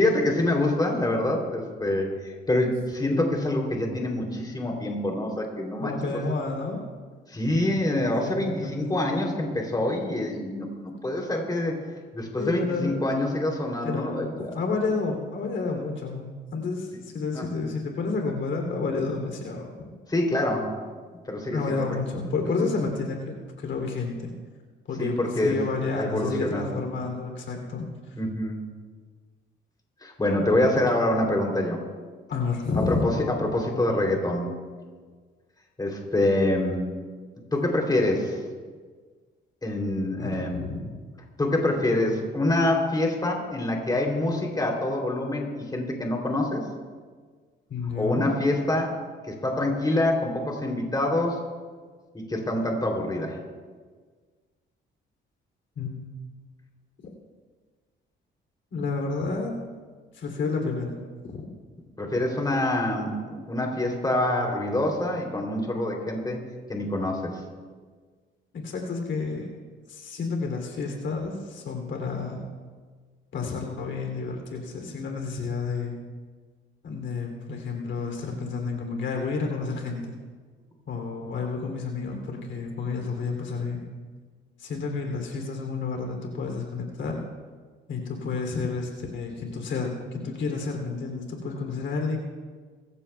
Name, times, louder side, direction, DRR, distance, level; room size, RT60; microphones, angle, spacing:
voice 1, 0.0-5.9 7.3-11.8 12.1-14.5 17.3-17.4 20.1-20.7 21.3-22.0 25.0-25.5 26.0-26.8 28.2-28.7 30.0-31.8 32.9-34.5 35.8-36.9 37.5-38.4 39.6-40.6 41.4-46.6 48.0-49.0 49.3-51.4 52.1-53.4 62.0-66.4 66.7-67.4, left 1 dB, 20° left, 0 dB, 3.0 m, -26 dB
voice 2, 5.8-6.8 8.2-8.8 12.4-13.0 13.8-19.9 21.5-24.3 24.9-28.1 32.3-33.1 40.2-40.9 47.7-48.3 55.8-56.0 58.7-59.6 60.1-60.9 61.2-61.4 68.5-69.5 69.9-72.5 73.3-75.9 76.8-80.1 80.9-83.8 84.6-87.2 87.9-92.2, left 4 dB, 70° left, 2 dB, 2.9 m, -30 dB
22.5 x 14.5 x 2.3 m, 1.5 s
cardioid pair, 90°, 20 cm